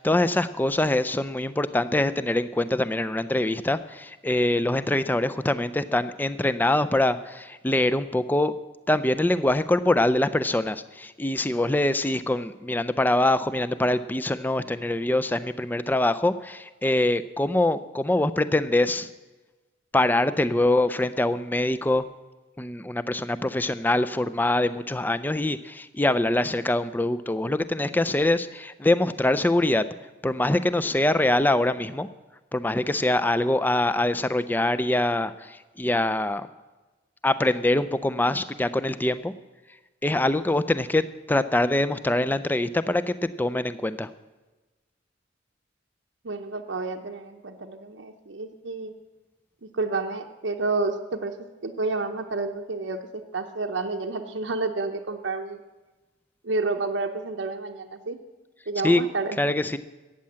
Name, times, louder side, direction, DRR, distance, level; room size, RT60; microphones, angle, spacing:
voice 1, 0.0-8.5 8.9-19.1 19.9-22.0 22.6-29.8 30.2-32.1 32.5-36.5 37.2-39.3 40.0-44.1 58.8-59.0 59.4-59.8, left 1 dB, 10° left, 13 dB, 0.4 m, -24 dB
voice 2, 46.2-48.9 49.6-51.4 51.6-55.6 56.4-58.2 58.7-59.4, right 3 dB, 75° right, 2 dB, 0.8 m, -30 dB
14.5 x 8.7 x 7.5 m, 1.2 s
head